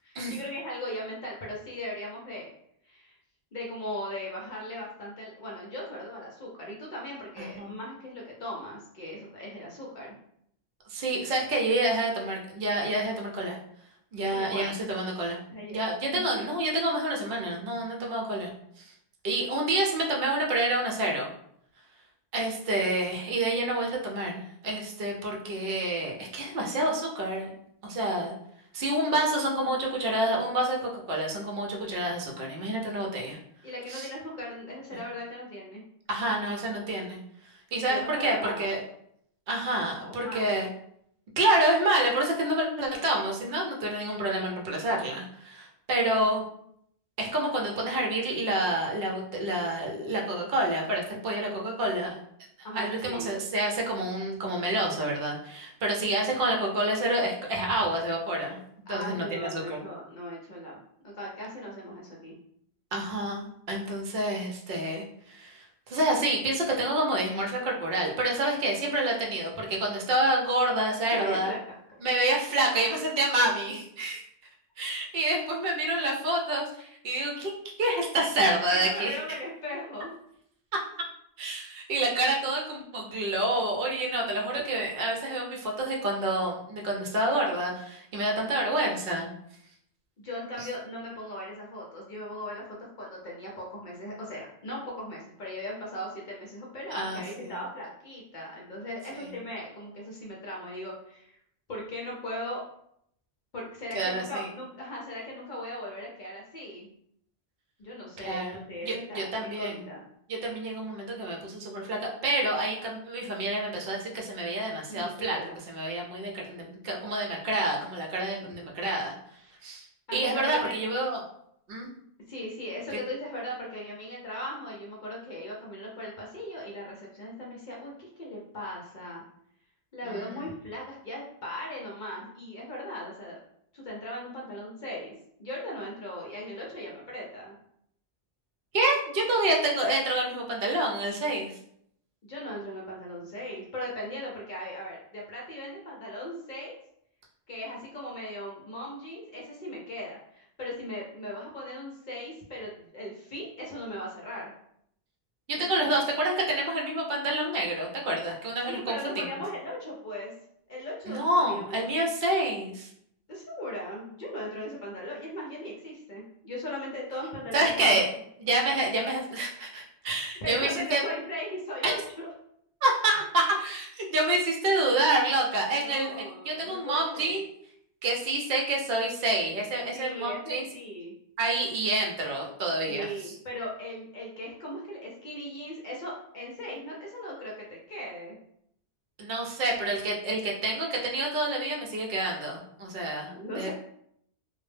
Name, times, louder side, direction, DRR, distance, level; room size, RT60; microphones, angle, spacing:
voice 1, 0.0-2.5 2.8-3.2 3.5-10.2 14.3-14.8 15.5-15.8 16.1-16.4 16.7-16.8 33.6-35.8 37.9-38.7 40.0-40.6 52.6-53.4 56.0-56.1 58.9-60.8 61.0-62.4 71.1-71.6 78.5-80.1 90.2-101.4 101.7-102.6 103.5-106.9 107.8-110.1 114.9-115.6 120.1-120.8 122.3-129.2 129.9-133.4 133.7-135.1 135.4-137.6 142.2-146.7 147.5-154.5 155.5-155.9 158.7-160.3 160.7-161.9 163.3-168.0 170.4-172.3 175.7-177.3 179.9-181.1 182.9-188.4 193.2-193.7, left 1 dB, 55° left, -3 dB, 0.6 m, -38 dB
voice 2, 7.4-7.7 10.9-13.6 14.1-15.4 15.7-18.9 19.2-21.3 22.3-27.5 27.8-28.3 28.7-33.4 33.9-34.1 36.1-37.2 37.7-38.8 39.5-40.7 41.4-46.4 47.2-52.2 52.7-58.6 58.9-59.8 62.9-71.5 72.0-74.2 74.8-79.2 81.4-89.3 90.6-90.7 96.9-97.5 99.2-99.3 103.9-104.5 108.2-109.8 110.3-115.4 115.7-119.1 119.6-119.9 120.1-121.2 121.7-121.9 130.0-130.4 138.7-141.6 155.5-159.3 161.1-162.9 167.5-168.1 168.4-171.0 171.8-171.9 172.8-177.5 178.0-180.6 181.4-183.3 189.2-193.7, right 1 dB, 65° right, 0 dB, 0.7 m, -28 dB
2.1 x 2.0 x 3.2 m, 0.70 s
omnidirectional pair, 1.1 m